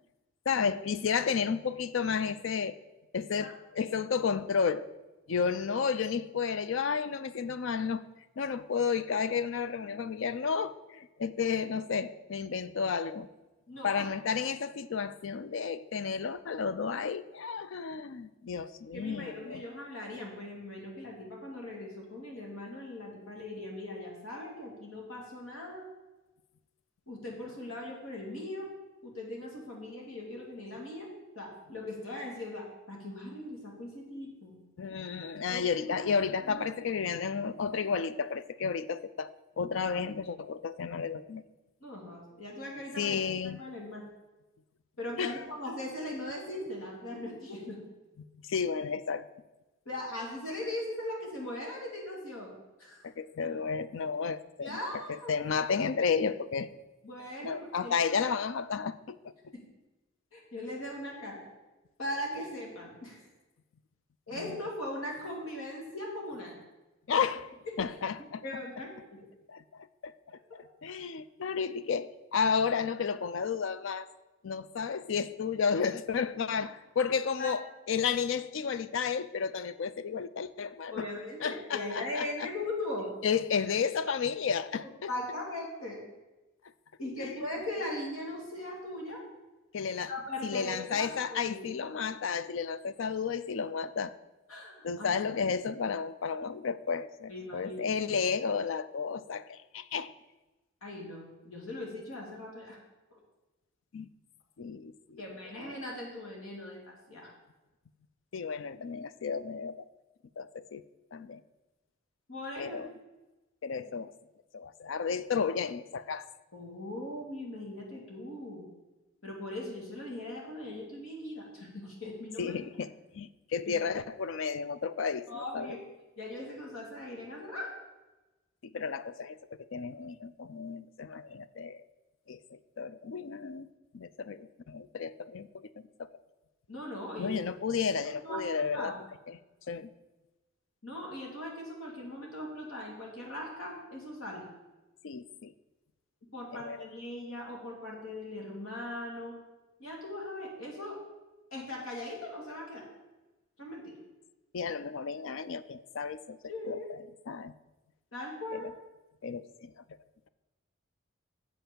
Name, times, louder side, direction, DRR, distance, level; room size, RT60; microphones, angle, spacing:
voice 1, 0.5-2.8 3.1-4.9 5.3-8.0 8.4-13.3 13.8-19.6 34.8-39.3 39.6-41.4 43.0-43.6 45.2-45.4 48.2-49.3 53.0-56.7 57.4-59.2 64.3-64.6 67.1-67.5 67.8-68.4 69.5-69.6 70.0-70.1 70.5-74.1 74.4-81.1 81.4-82.5 83.2-85.1 87.2-87.4 89.7-90.1 90.4-94.2 94.8-100.1 103.9-104.1 104.6-105.2 108.3-109.9 110.4-110.8 111.1-111.4 112.6-112.9 113.6-114.1 114.5-116.3 122.4-125.7 128.6-131.8 132.3-136.1 137.2-139.0 139.3-139.4 139.7-139.9 145.0-145.5 146.5-146.8 154.5-156.4 156.7-157.5 158.5-158.7 159.2-159.8, left 6 dB, 65° left, 14 dB, 0.4 m, -32 dB
voice 2, 13.7-14.1 14.4-14.5 18.9-25.9 27.1-28.7 29.0-31.1 31.3-34.5 35.5-35.9 36.5-36.7 41.8-43.2 43.4-44.0 45.0-47.8 49.8-52.5 52.8-53.1 54.6-55.3 57.0-58.3 59.5-59.6 60.3-61.4 62.0-63.2 64.3-66.6 68.4-69.2 70.5-70.6 77.4-77.5 80.9-83.1 85.1-86.0 87.0-89.2 90.0-91.6 94.5-95.1 97.3-97.8 100.8-102.8 103.1-103.2 105.2-107.3 112.3-112.9 116.5-118.6 119.2-122.6 123.8-123.9 125.3-125.8 126.2-127.7 136.7-137.3 138.2-139.0 140.8-144.4 146.3-149.3 149.8-151.0 151.5-152.9 153.6-154.0 156.5-156.9 158.1-158.7, left 1 dB, 85° left, -1 dB, 2.6 m, -40 dB
7.4 x 5.8 x 6.9 m, 1.1 s
head